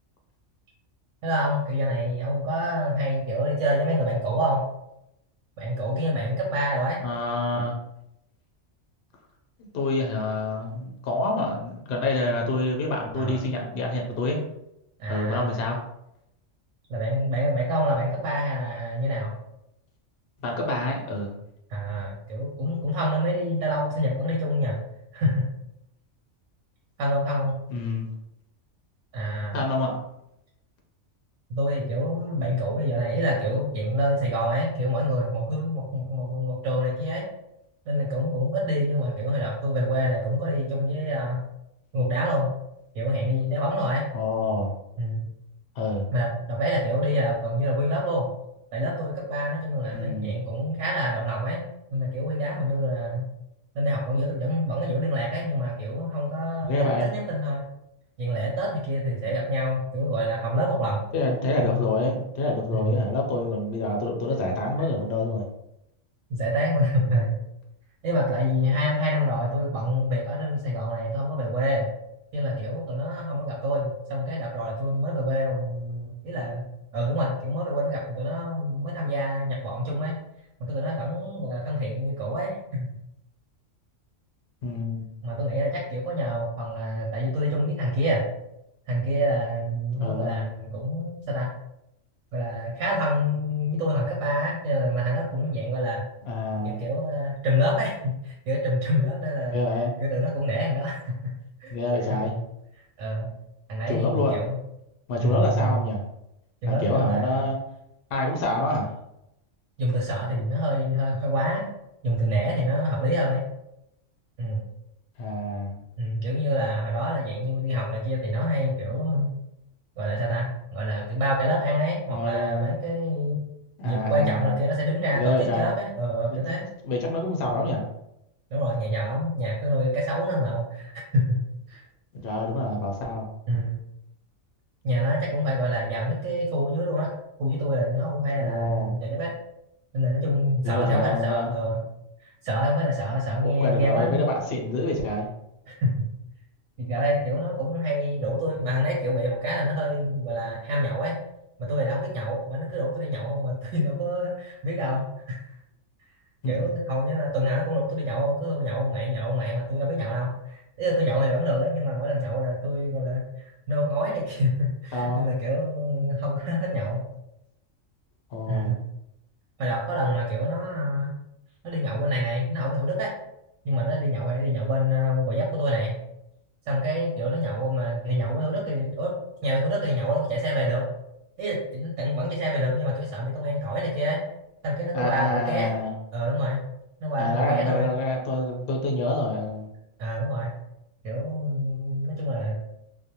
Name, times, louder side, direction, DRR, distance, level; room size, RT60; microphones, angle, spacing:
voice 1, 1.2-4.6 5.6-7.0 13.2-13.4 15.0-15.4 16.9-19.3 21.7-24.8 25.1-25.5 27.0-27.6 29.1-29.6 31.5-37.2 37.9-41.4 41.9-42.5 42.9-44.0 45.0-45.2 46.1-48.3 48.7-51.6 51.9-53.2 53.7-57.6 58.2-61.0 61.6-61.8 62.7-63.0 66.3-67.4 68.0-71.9 72.3-76.7 76.9-80.2 80.6-82.9 85.2-88.2 88.9-91.5 92.3-96.1 96.6-99.7 100.0-101.3 101.6-101.8 102.1-102.2 103.0-103.3 103.7-104.6 105.2-105.8 106.6-107.5 109.8-111.7 112.0-113.4 114.4-114.6 116.0-119.3 120.0-123.4 123.8-126.6 128.5-131.4 131.7-131.8 133.5-133.8 134.8-137.1 137.4-139.3 139.9-141.8 142.4-144.2 145.7-146.0 146.8-151.2 151.6-155.5 156.5-167.0 168.5-168.7 169.6-171.2 171.6-173.1 173.6-176.0 176.7-179.1 179.4-180.8 181.4-184.2 184.6-185.7 186.1-186.6 187.0-187.9 190.0-190.5 191.0-192.6, equal, 90° right, -3 dB, 1.0 m, -26 dB
voice 2, 7.0-7.8 9.6-14.4 15.1-15.8 20.4-21.3 27.7-28.1 29.5-30.0 44.1-44.7 45.8-46.1 49.9-50.4 56.6-57.1 61.1-65.5 84.6-85.1 90.0-90.4 96.2-96.8 99.5-99.9 101.7-102.4 103.9-104.4 105.1-106.0 106.7-107.6 108.1-108.9 115.2-115.8 122.1-122.7 123.8-124.6 125.1-125.7 126.3-126.4 126.8-127.8 132.1-133.3 138.4-138.9 140.6-141.6 143.4-145.3 156.4-156.5 164.9-165.3 168.3-168.7 184.9-185.9 187.2-189.7, left 2 dB, 60° left, 0 dB, 0.6 m, -27 dB
2.4 x 2.1 x 2.8 m, 0.83 s
omnidirectional pair, 1.3 m